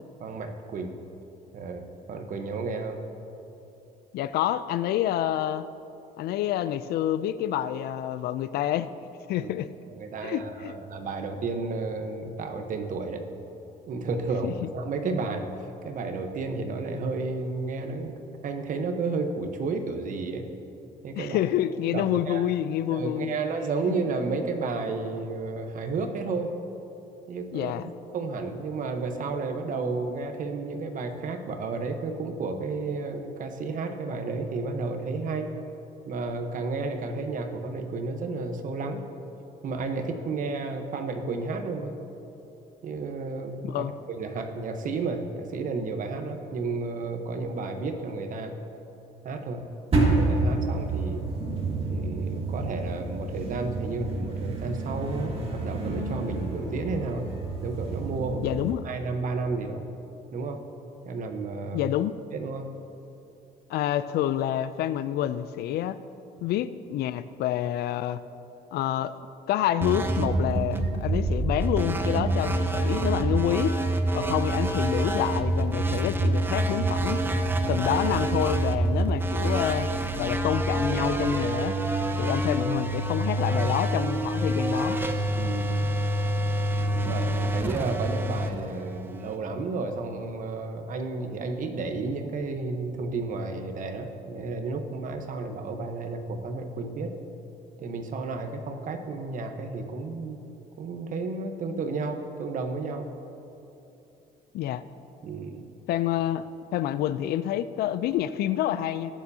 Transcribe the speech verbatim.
Phan Mạc Quỳnh. À, Phan Quỳnh em có nghe không? Dạ có, anh ấy uh, anh ấy uh, ngày xưa viết cái bài uh, Vợ Người Ta ấy. Người ta là, là bài đầu tiên uh, tạo tên tuổi đấy. Thường thường mấy cái bài cái bài đầu tiên thì nó lại hơi nghe nó, anh thấy nó cứ hơi củ chuối kiểu gì ấy. Nghe nó vui vui, nghe vui vui. Nghe nó giống như là mấy cái bài hài hước đấy thôi. Dạ. Không hẳn, nhưng mà về sau này bắt đầu nghe thêm những cái bài khác và ở đấy cũng của cái ca sĩ hát cái bài đấy thì bắt đầu thấy hay, mà càng nghe thì càng thấy nhạc của Phan Mạnh Quỳnh nó rất là sâu lắng. Mà anh lại thích nghe Phan Mạnh Quỳnh hát luôn mà. Như Phan Mạnh Quỳnh là hát, nhạc sĩ mà, nhạc sĩ là nhiều bài hát lắm, nhưng có những bài viết cho người ta hát thôi. Người ta hát xong thì có thể là một thời gian hình như một thời gian sau bắt đầu nó mới cho mình biểu diễn hay nào, giống kiểu nó mua dạ đúng hai năm ba năm gì đó, đúng không em làm uh, dạ đúng đúng không? À, thường là Phan Mạnh Quỳnh sẽ viết nhạc về uh, có hai hướng, một là anh ấy sẽ bán luôn cái đó cho nghệ sĩ tức là ngư quý, còn không thì anh sẽ giữ lại và nghệ sĩ chỉ được phát đúng phẩm từng đó năm thôi, và nếu mà kiểu uh, gọi là tôn trọng nhau trong nữa thì anh Phan Mạnh Quỳnh sẽ không hát lại bài đó trong khoảng thời gian đó. Có những bài lâu lắm rồi, xong uh, anh thì anh ít để ý những cái thông tin ngoài để đó, nên là lúc mãi sau này bảo bài này là của Phan Mạnh Quỳnh viết thì mình so lại cái phong cách nhạc ấy thì cũng cũng thấy nó tương tự nhau, tương đồng với nhau. Dạ. Yeah. Ừ. Phan uh, Phan Mạnh Quỳnh thì em thấy có viết nhạc phim rất là hay nha.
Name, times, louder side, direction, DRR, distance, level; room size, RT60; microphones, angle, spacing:
voice 1, 0.2-1.0 1.5-3.0 9.3-9.5 9.9-13.2 13.9-15.5 15.8-18.2 18.4-20.4 21.0-21.4 21.9-22.4 22.9-26.6 27.3-35.5 36.0-39.0 39.6-41.9 42.8-48.6 49.2-49.6 50.1-51.2 51.8-57.3 57.6-58.4 58.8-59.8 60.3-60.6 61.0-61.9 62.3-62.7 85.4-85.8 86.9-97.2 97.8-100.4 100.8-103.1 105.2-105.6, right 3 dB, 50° right, 6 dB, 1.1 m, -32 dB
voice 2, 4.1-5.6 6.2-8.9 9.3-9.7 10.2-10.7 14.4-14.5 21.2-23.4 27.5-27.9 43.7-43.9 58.4-58.8 61.7-62.2 63.7-66.0 66.4-68.2 68.7-69.1 69.5-73.8 74.1-77.2 77.7-79.9 80.2-81.8 82.2-85.0 104.5-104.8 105.9-106.5 106.7-109.1, left 12 dB, 70° left, 14 dB, 0.4 m, -28 dB
sound 1, 49.9-58.7, right 2 dB, 35° right, 2.0 m, -29 dB
sound 2, 69.8-89.4, right 1 dB, 10° right, 0.7 m, -26 dB
20.5 x 7.0 x 2.8 m, 2.9 s
cardioid pair, 110°, 17 cm